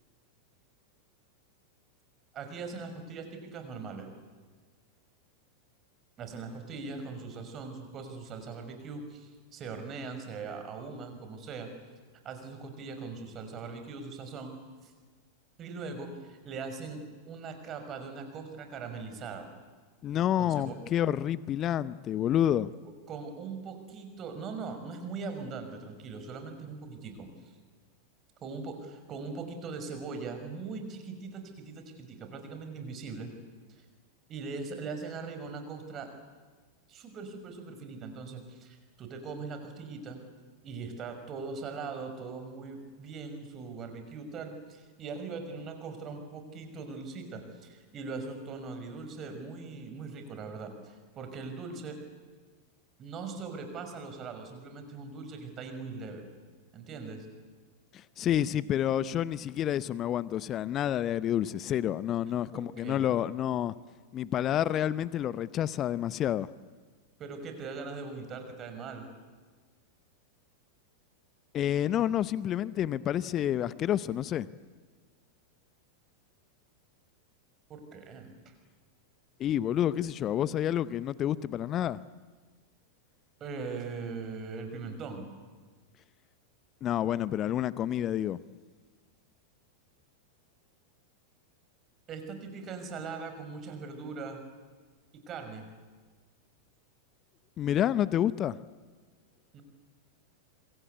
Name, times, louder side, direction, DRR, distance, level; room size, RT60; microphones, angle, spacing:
voice 1, 2.3-4.1 6.2-11.7 12.2-14.5 14.8-14.9 15.6-19.5 20.4-20.8 23.1-27.5 28.4-33.3 33.7-33.8 34.3-36.1 36.9-40.2 40.6-52.0 53.0-56.2 56.7-57.3 62.5-63.1 67.2-69.1 77.7-78.5 83.4-85.3 92.1-94.4 95.3-95.7 99.5-99.6, right 4 dB, 30° right, 6 dB, 5.8 m, -40 dB
voice 2, 20.0-22.7 57.9-63.7 64.1-66.5 71.5-74.5 79.4-82.0 86.8-88.4 97.6-98.6, left 11 dB, 30° left, 18 dB, 0.7 m, -29 dB
26.5 x 24.0 x 8.4 m, 1.4 s
figure-of-eight pair, 90°, 0 cm